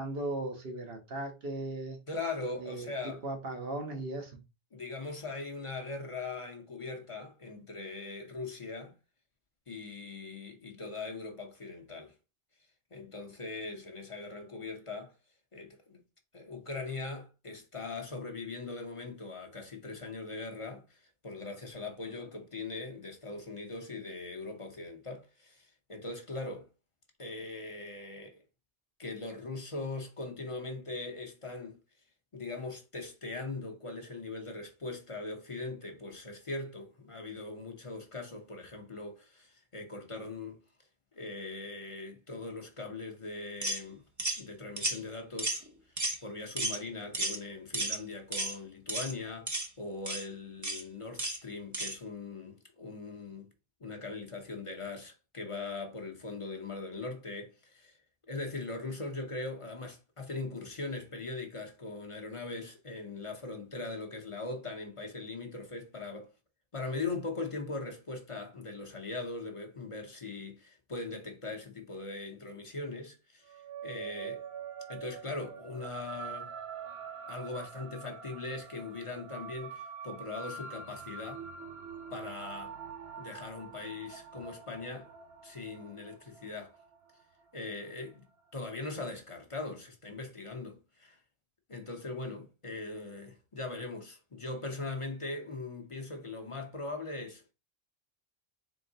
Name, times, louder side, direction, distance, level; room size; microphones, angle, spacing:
voice 1, 0.0-2.0 2.6-4.4, right 2 dB, 70° right, 1.2 m, -37 dB
voice 2, 2.1-3.2 4.7-9.0 9.7-12.1 12.9-15.1 15.5-16.0 16.3-26.7 27.2-28.4 29.0-31.8 32.3-40.6 41.1-44.0 44.4-45.6 45.9-53.5 53.8-58.0 58.3-66.3 66.7-74.4 74.9-76.5 77.3-81.4 82.1-82.8 83.2-85.1 85.4-86.7 87.5-88.2 88.5-91.2 91.7-97.5, left 3 dB, 35° left, 0.7 m, -40 dB
sound 1, 43.6-43.8 44.2-44.4 44.8-45.0 45.4-45.7 46.0-46.2 46.6-46.8 47.1-47.4 47.7-48.0 48.3-48.6 48.9-49.1 49.5-49.7 50.1-50.2 50.6-50.8 51.2-51.4 51.7-52.0, right 2 dB, 20° right, 0.6 m, -33 dB
sound 2, 73.4-88.2, right 6 dB, 90° right, 0.9 m, -45 dB
3.7 x 3.7 x 2.7 m
omnidirectional pair, 1.0 m